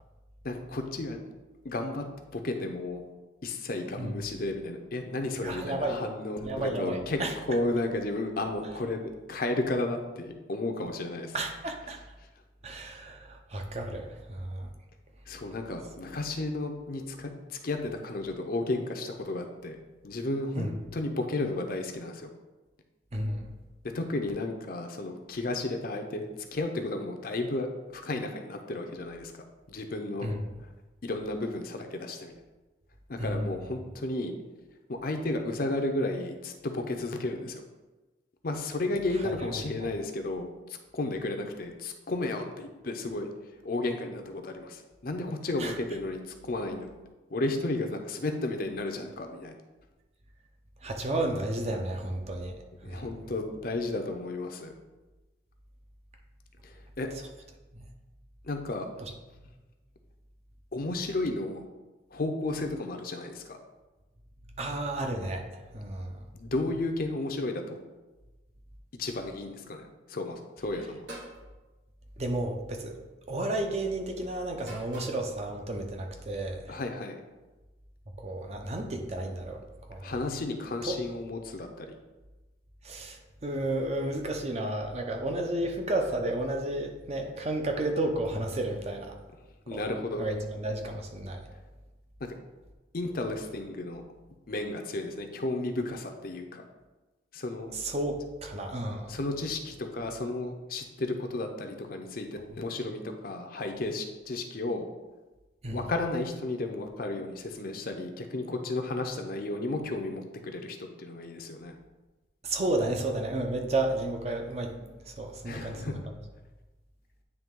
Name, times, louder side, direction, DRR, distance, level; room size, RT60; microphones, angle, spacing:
voice 1, 0.4-1.2 1.6-2.0 2.3-3.0 3.4-7.2 7.5-11.3 15.3-19.8 20.0-22.3 23.9-26.2 26.5-30.3 31.0-32.3 33.1-34.3 34.9-37.6 38.4-46.9 47.3-49.5 52.8-54.7 56.6-57.1 58.4-58.9 60.7-61.6 62.1-63.6 66.3-67.8 69.0-71.0 76.7-77.2 80.0-82.0 89.7-90.3 92.2-92.3 92.9-94.0 94.5-96.6 97.3-97.7 99.1-104.9 105.7-111.7 115.5-115.9, left 2 dB, 50° left, 4 dB, 0.6 m, -33 dB
voice 2, 5.4-6.0 6.4-7.4 11.3-12.0 12.6-14.7 20.5-20.7 23.1-23.5 30.2-30.5 33.2-33.7 39.1-39.4 39.8-39.9 45.6-45.7 50.8-53.1 57.7-57.9 59.0-59.1 64.6-66.2 72.2-73.0 73.3-76.7 78.2-79.6 79.9-80.2 80.9-81.0 82.8-89.2 89.7-89.8 90.2-91.4 97.7-99.1 105.6-105.8 112.4-116.1, right 1 dB, 35° right, 3 dB, 0.6 m, -32 dB
sound 1, 71.1-71.4 72.6-72.9 74.6-75.3, right 1 dB, 85° right, 2.0 m, -44 dB
9.0 x 3.3 x 3.6 m, 1.2 s
head